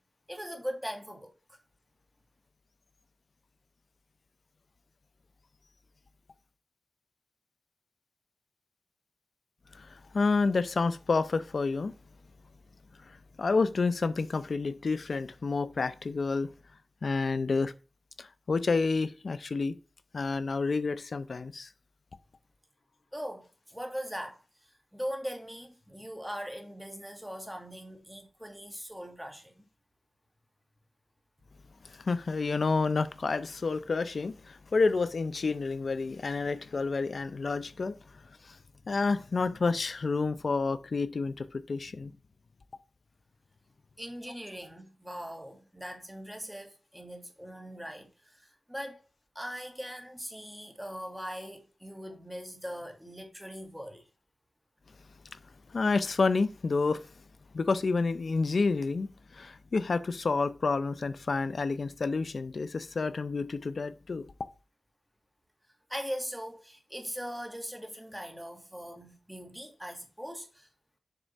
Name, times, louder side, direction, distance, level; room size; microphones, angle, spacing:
voice 1, 0.3-1.6 23.1-29.7 44.0-49.0 49.3-54.0 65.9-70.7, equal, ahead, 1.5 m, -40 dB
voice 2, 9.7-11.9 13.1-16.5 17.0-17.7 18.2-19.8 20.1-21.7 31.8-38.0 38.4-38.6 38.9-42.1 55.7-57.0 57.5-64.3, left 4 dB, 65° left, 0.5 m, -29 dB
6.8 x 3.6 x 4.1 m
wide cardioid pair, 65°, 0 cm